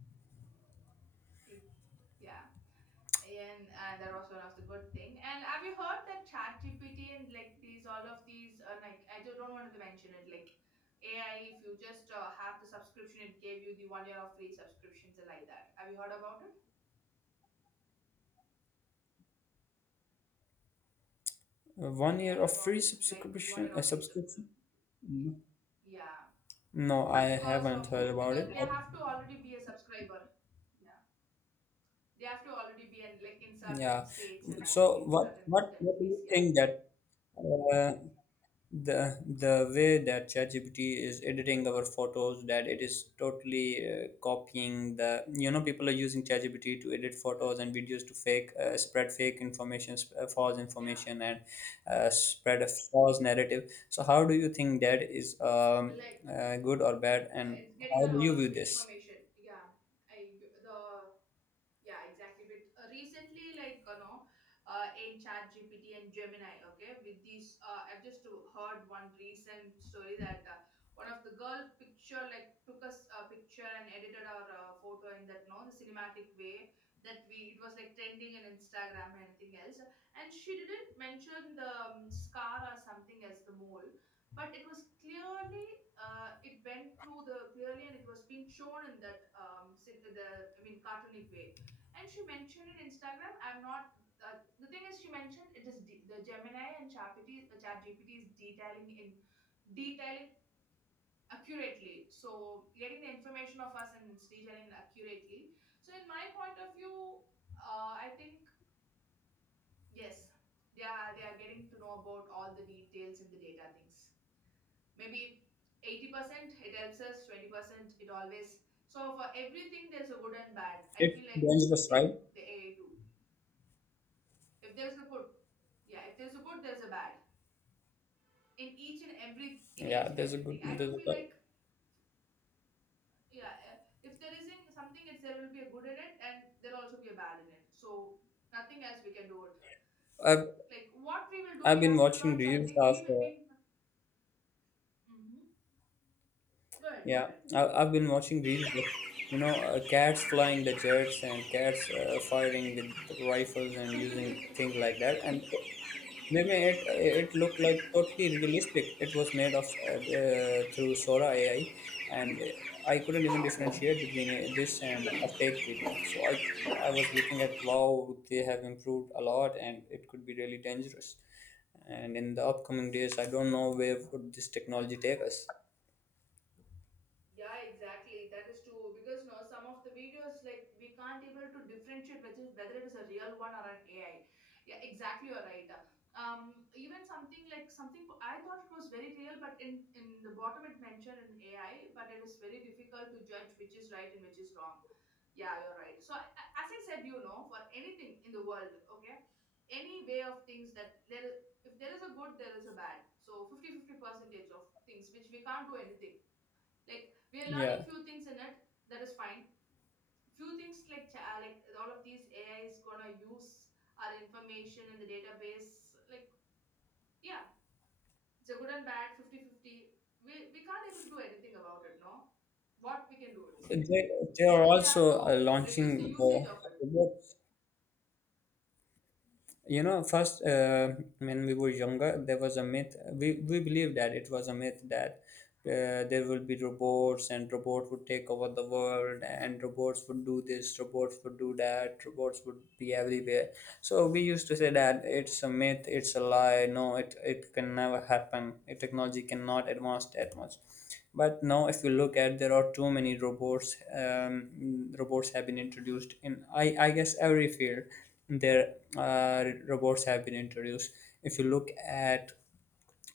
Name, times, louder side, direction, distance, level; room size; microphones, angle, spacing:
voice 1, 2.2-2.8 3.2-10.5 11.0-16.5 22.0-24.4 25.1-25.2 25.8-26.3 27.2-30.3 30.7-31.0 32.2-36.4 50.8-51.1 55.9-56.2 57.4-59.7 60.1-61.2 61.8-83.9 84.3-100.3 101.3-107.2 107.5-108.4 109.9-110.3 110.7-114.1 115.0-115.4 115.8-118.6 118.9-122.9 124.6-125.4 125.9-127.2 128.3-131.3 133.3-138.1 138.5-139.5 140.7-143.4 145.1-145.4 146.8-147.4 153.7-154.9 156.0-156.3 156.8-157.0 160.6-160.8 163.4-163.8 174.0-174.1 177.3-194.8 195.3-199.2 199.7-206.1 206.9-208.6 208.9-209.5 210.4-213.6 214.0-216.2 217.2-217.5 218.4-219.9 220.2-222.3 222.8-223.8 224.5-225.3 225.6-226.7, right 2 dB, 90° right, 2.7 m, -49 dB
voice 2, 21.8-24.2 25.0-25.3 26.7-28.7 33.7-36.7 37.4-38.1 38.7-55.9 56.2-57.6 57.9-58.8 121.0-121.1 121.4-122.1 129.8-131.2 139.7-139.8 140.2-140.5 141.6-143.3 147.1-148.8 149.3-154.3 154.6-155.6 156.3-171.5 171.9-175.5 207.5-207.8 223.7-226.5 226.8-227.1 229.7-250.5 250.9-262.2, left 6 dB, 40° left, 0.5 m, -32 dB
sound 1, 148.4-167.8, equal, 5° left, 1.4 m, -41 dB
7.3 x 6.5 x 2.4 m
hypercardioid pair, 55°, 6 cm